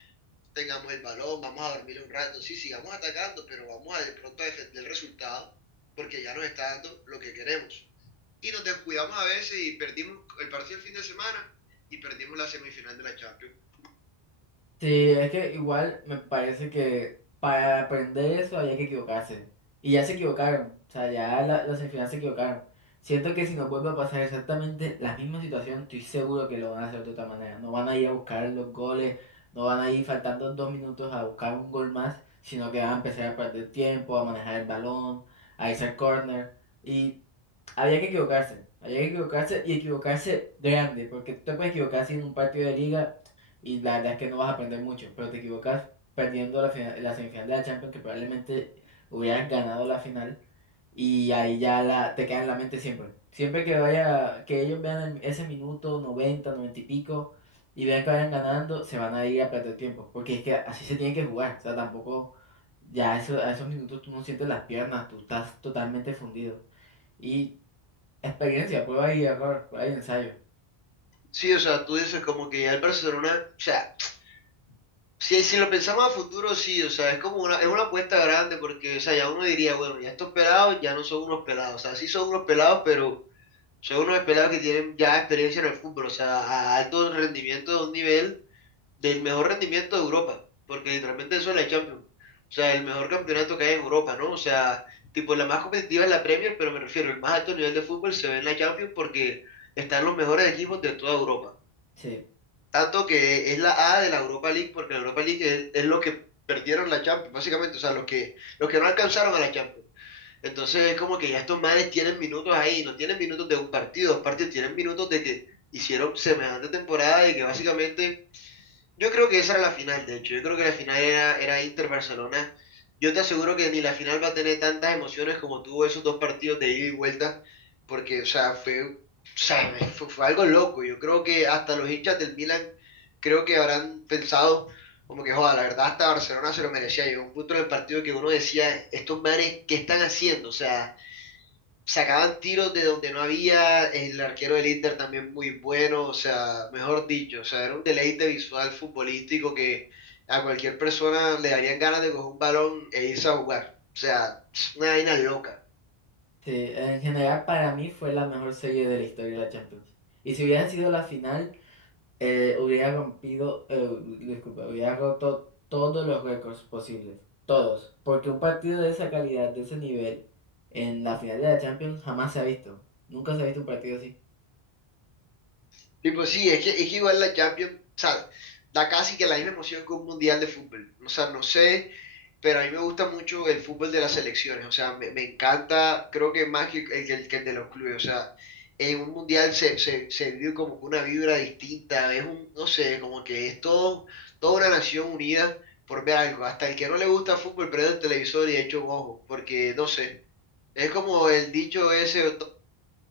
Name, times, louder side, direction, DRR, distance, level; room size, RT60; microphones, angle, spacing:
voice 1, 0.6-5.4 6.0-7.8 8.4-11.4 12.0-13.5 71.3-74.4 75.2-83.1 83.8-88.3 89.0-90.4 90.7-92.0 92.5-101.5 102.7-106.1 106.5-109.7 110.0-115.4 115.7-118.6 119.0-128.9 129.3-141.4 141.9-153.7 154.0-155.6 176.0-195.5 195.9-200.1 200.8-202.4, left 5 dB, 85° left, 5 dB, 0.9 m, -26 dB
voice 2, 14.8-17.1 17.4-19.4 19.8-22.6 23.0-29.3 29.5-32.1 32.4-36.4 36.8-37.1 37.8-43.1 43.6-45.8 46.2-48.6 49.1-50.3 51.0-57.2 57.8-62.2 62.9-66.6 67.2-67.5 68.4-70.3 102.0-102.2 156.4-159.8 160.2-161.7 162.2-165.4 165.7-167.1 167.5-170.2 170.7-172.8 173.1-174.1, equal, 10° left, 0 dB, 0.6 m, -28 dB
3.7 x 2.1 x 2.3 m, 0.36 s
omnidirectional pair, 1.0 m